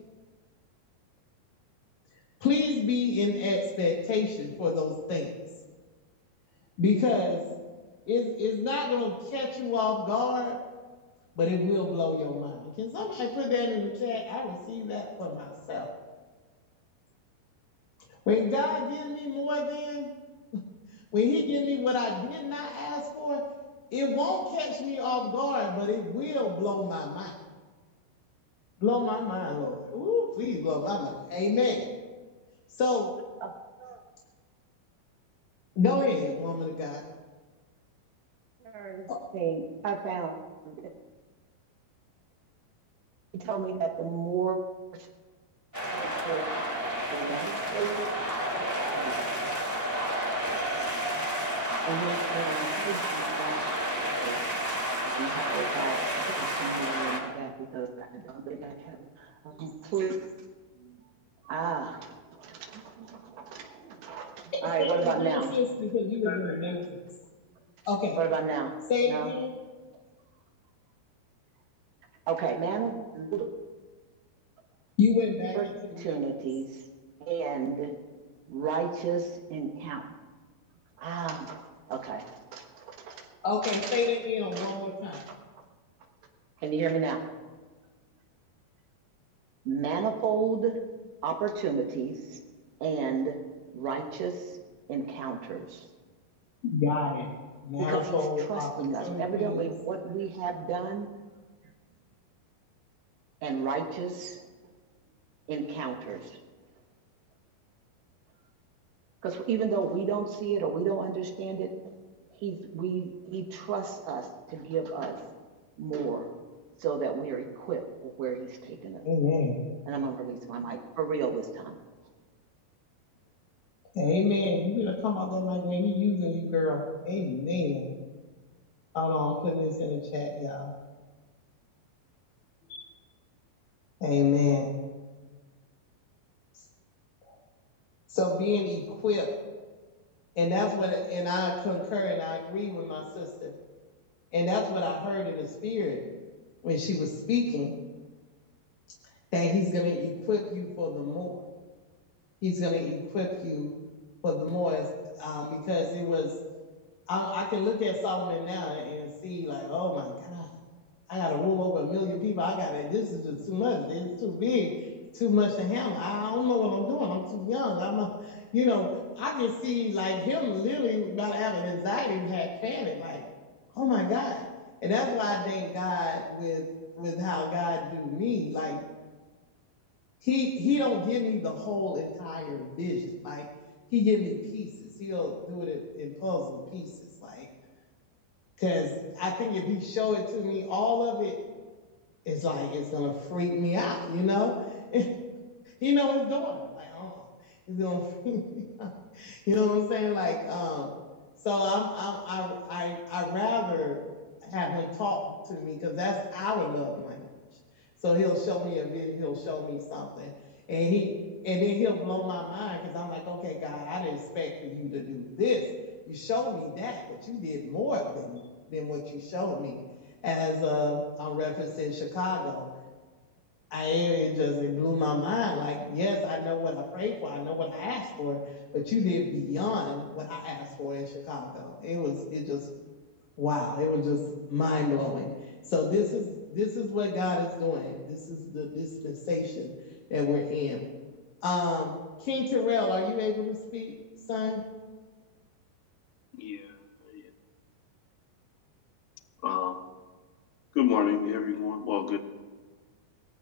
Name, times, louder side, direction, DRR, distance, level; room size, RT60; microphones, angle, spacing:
voice 1, 2.4-5.3 6.8-7.4 8.1-10.6 11.4-15.9 18.3-20.1 21.1-23.4 23.9-27.3 28.8-31.9 32.8-33.1 35.8-37.0 64.8-67.0 67.9-68.2 68.9-69.5 75.0-75.6 75.9-76.2 83.4-85.2 96.6-97.3 97.6-98.7 99.0-99.7 119.0-119.6 124.0-127.9 128.9-130.7 132.7-132.8 134.0-134.8 138.1-139.3 140.4-143.5 144.3-146.0 146.6-147.7 149.3-151.4 152.4-153.7 154.2-154.9 155.2-156.3 157.1-160.5 161.1-168.9 169.1-173.3 173.7-174.5 174.8-176.6 177.0-178.8 180.2-183.4 183.9-186.9 187.2-187.5 188.6-191.4 192.3-195.1 195.8-197.2 197.7-198.9 199.1-200.9 201.4-204.0 204.4-207.2 208.0-210.3 210.7-211.1 211.4-215.6 216.1-218.4 218.7-219.8 220.2-222.7 223.7-232.7 233.4-234.2 234.5-235.3 235.7-239.7 240.1-240.8 241.4-243.9 244.3-244.6, left 4 dB, 60° left, -2 dB, 2.1 m, -29 dB
voice 2, 38.6-40.4 40.6-40.8 43.3-44.6 45.9-46.5 47.1-48.1 48.6-49.1 49.4-49.5 51.9-53.6 54.2-54.4 55.0-60.3 60.8-61.0 61.4-65.5 68.2-68.8 69.1-69.3 72.3-73.5 75.5-75.7 76.0-76.8 77.2-77.9 78.5-80.0 81.0-83.3 83.6-84.0 84.5-84.8 85.1-85.3 86.6-87.2 89.7-90.8 91.2-92.4 92.8-93.4 93.7-94.6 94.9-95.8 97.9-101.1 103.4-104.4 105.5-106.4 109.2-111.9 112.4-115.3 115.8-116.3 116.8-119.0 119.9-121.7, right 6 dB, 90° right, 1 dB, 3.5 m, -32 dB
sound 1, 45.7-57.2, equal, 10° right, 1.3 m, -30 dB
voice 3, 249.4-249.8 250.8-252.2, left 10 dB, 85° left, 7 dB, 1.7 m, -27 dB
25.0 x 19.0 x 2.4 m, 1.3 s
omnidirectional pair, 4.9 m